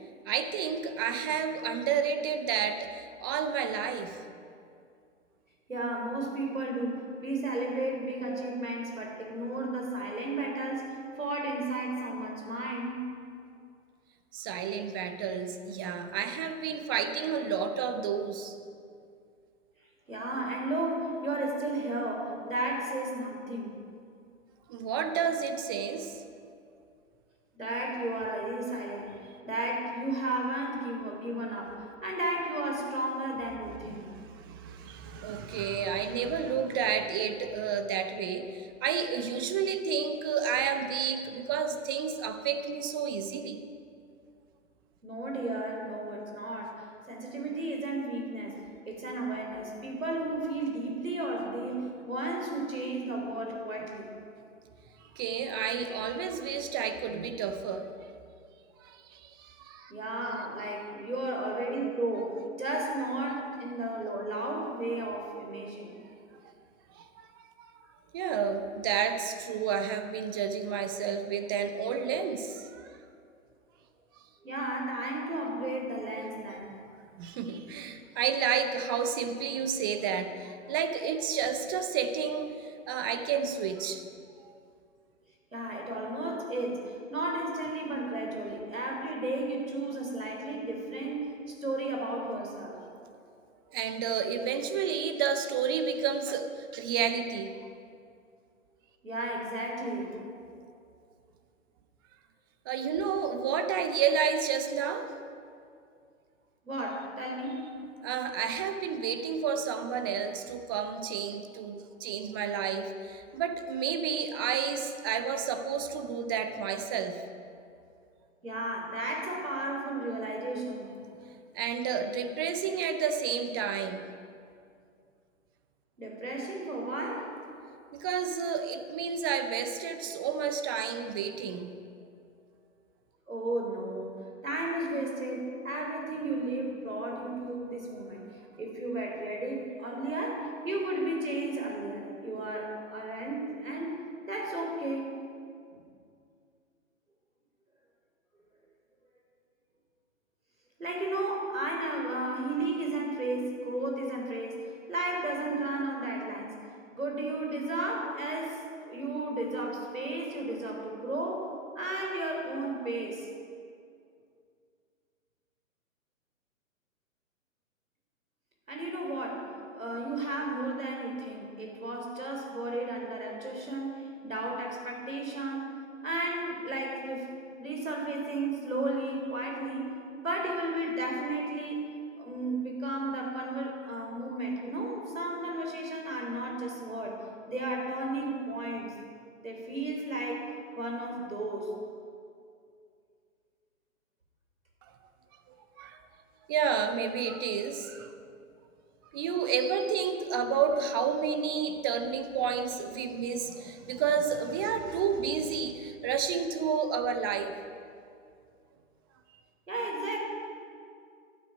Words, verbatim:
I think I have underrated that all my life. Yeah, most people do. We celebrate big achievements but ignore the silent battles fought inside someone's mind. Silent battles, yeah, I have been fighting a lot of those. Yeah, and look, you're still here. That says nothing. What does it says? That you are resilient, that you haven't give, given up, and that you are stronger than you think. Okay, I never looked at it uh, that way. I usually think uh, I am weak because things affect me so easily. No, dear, no, it's not. Sensitivity isn't weakness, it's an awareness. People who feel deeply are the ones who change the world quietly. Okay, I always wished I could be tougher. Yeah, like you are already pro, just not in the lo- loud way of imaging. Yeah, that's true. I have been judging myself with an old lens. Yeah, time to upgrade the lens then. I like how simply you say that. Like it's just a setting uh, I can switch. Yeah, it almost is. Not instantly but gradually. Every day you choose a slightly different story about yourself. And uh, eventually the story becomes reality. Yeah, exactly. Uh, you know what I realized just now? What? Tell me. Uh, I have been waiting for someone else to come change to change my life, but maybe I s- I was supposed to do that myself. Yeah, that's a powerful realization. And uh, depressing at the same time Depressing for why? because uh, it means I wasted so much time waiting. Oh no. Time is wasted. Everything you lived brought you to this moment. If you were ready earlier, you would be changed earlier. You are aren't, and that's okay. Like you know, I know uh, healing isn't race, growth isn't race. Life doesn't run on deadlines. Good you deserve, as you deserve space, you deserve to grow, and your own pace. And you know what? Uh, you have more than you think. It was just buried under exhaustion, doubt, expectation, and like ref- resurfacing slowly, quietly. But you will be definitely um, become the conver- uh, movement. You know, some conversations are not just words; they are turning points. They feels like one of those. Yeah, maybe it is. You ever think about how many turning points we miss because we are too busy rushing through our life? Yeah, exactly.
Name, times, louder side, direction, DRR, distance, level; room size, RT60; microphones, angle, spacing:
voice 1, 0.3-4.2 14.3-18.6 24.7-26.2 33.9-43.6 55.0-57.9 58.8-59.9 67.0-67.3 67.6-67.7 68.1-72.9 77.2-84.0 84.4-84.5 93.7-97.6 102.7-105.1 108.0-117.2 121.5-124.1 127.9-131.8 195.8-196.0 196.5-198.1 199.1-207.6, right 7 dB, 20° right, 9 dB, 0.5 m, -31 dB
voice 2, 5.7-13.1 20.1-23.7 27.5-34.1 45.0-48.6 48.9-54.1 59.9-66.0 74.4-76.8 85.5-92.8 99.0-100.2 106.6-107.7 118.4-121.0 126.0-127.3 133.3-138.2 138.6-143.9 144.2-145.1 150.8-156.5 156.9-163.3 168.7-177.3 177.6-181.8 182.2-187.2 187.5-188.9 189.4-190.5 190.7-191.7 209.7-210.2, right 2 dB, 80° right, 1 dB, 3.9 m, -34 dB
15.5 x 11.5 x 5.2 m, 2.4 s
figure-of-eight pair, 120°, 40 cm